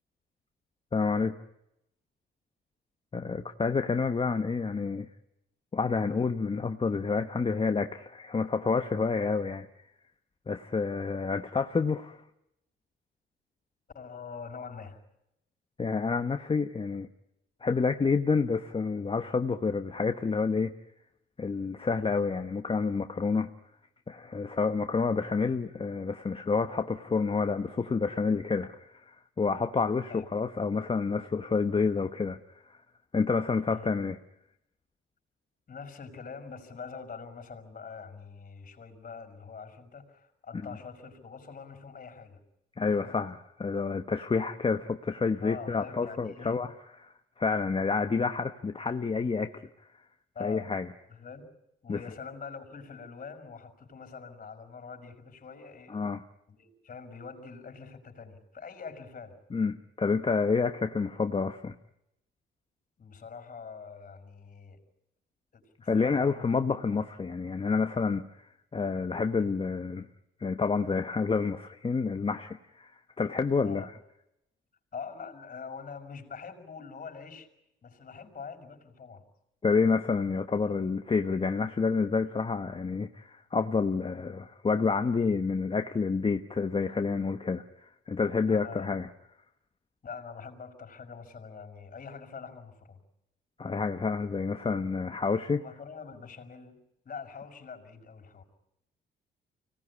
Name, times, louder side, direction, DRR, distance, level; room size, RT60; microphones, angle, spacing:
voice 1, 0.9-1.3 3.1-5.1 5.7-9.7 10.5-12.2 15.8-17.1 17.6-20.7 21.4-23.5 24.1-32.4 33.1-34.2 42.8-49.6 50.4-50.9 51.9-52.0 55.9-56.2 59.5-61.7 65.8-68.3 68.7-70.0 70.4-72.9 73.2-73.9 79.6-89.1 93.6-95.6, left 4 dB, 30° left, 7 dB, 1.2 m, -29 dB
voice 2, 13.9-15.0 30.1-30.2 33.7-33.9 35.7-42.4 43.0-43.2 45.4-46.5 50.3-50.7 51.1-51.5 51.8-56.0 56.5-59.4 60.7-60.9 63.0-64.8 65.5-66.5 73.6-73.9 74.9-77.5 77.8-79.2 88.5-88.9 90.0-93.0 95.6-96.8 97.0-98.4, left 5 dB, 45° left, 6 dB, 5.8 m, -44 dB
25.0 x 19.0 x 9.9 m, 0.84 s
cardioid pair, 90°, 20 cm